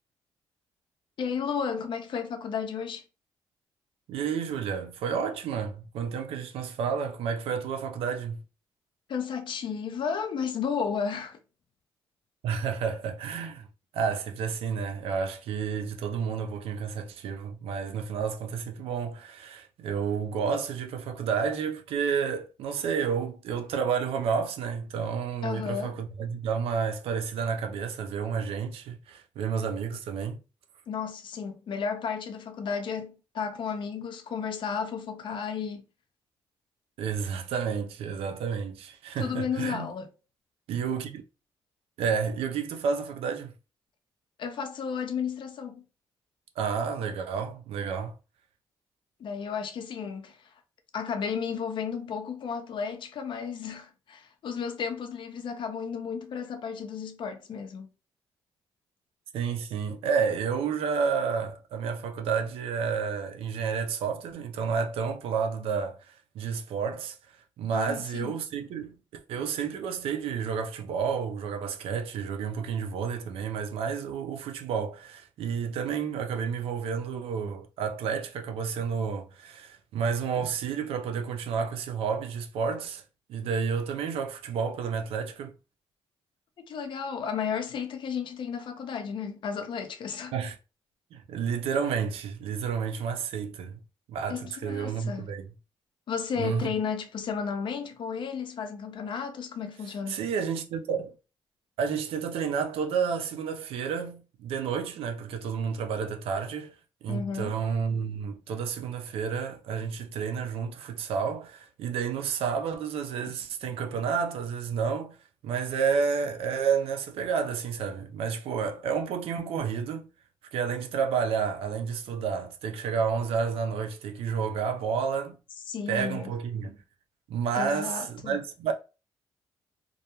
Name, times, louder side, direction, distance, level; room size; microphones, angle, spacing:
voice 1, 1.2-3.0 9.1-11.4 25.4-25.9 30.9-35.9 39.2-40.1 44.4-45.8 49.2-50.5 50.9-57.9 67.7-68.4 86.6-90.3 94.3-95.3 96.1-100.2 107.1-107.6 125.7-126.3 127.6-128.4, left 6 dB, 60° left, 0.5 m, -33 dB
voice 2, 4.1-8.4 12.4-13.7 13.9-30.4 37.0-39.9 40.7-41.2 42.0-43.5 46.6-48.1 59.3-67.2 67.6-83.0 83.3-85.5 90.3-90.6 91.1-93.8 94.1-95.5 96.4-96.7 100.1-101.2 101.8-106.7 107.0-115.2 115.4-120.1 120.5-125.4 125.9-126.8 127.3-128.7, right 6 dB, 80° right, 0.4 m, -30 dB
2.2 x 2.1 x 2.8 m
cardioid pair, 75°, 10 cm